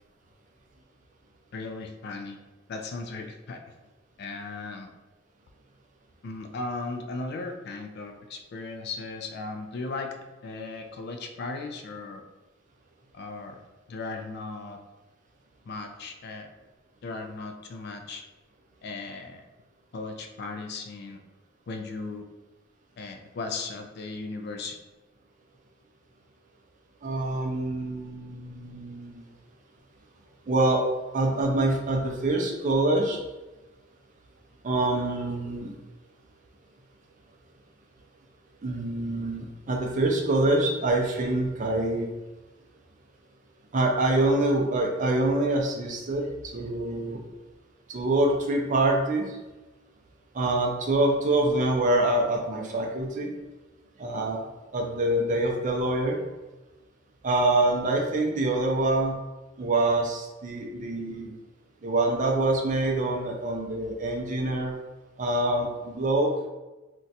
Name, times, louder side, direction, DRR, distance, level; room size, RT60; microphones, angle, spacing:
voice 1, 1.5-2.4 2.7-3.6 4.2-4.9 6.2-10.2 10.4-12.2 13.1-13.6 13.9-14.8 15.7-16.5 17.0-18.2 18.8-19.4 19.9-21.2 21.7-22.3 23.0-24.8, left 3 dB, 55° left, 5 dB, 0.3 m, -36 dB
voice 2, 27.0-29.2 30.5-30.8 31.1-33.2 34.6-35.7 38.6-42.1 43.7-47.2 47.9-49.4 50.3-53.3 54.0-54.4 54.7-56.2 57.2-59.2 59.6-61.3 61.8-64.7 65.2-66.3, right 2 dB, 40° right, 1 dB, 0.5 m, -25 dB
2.5 x 2.2 x 4.0 m, 1.1 s
head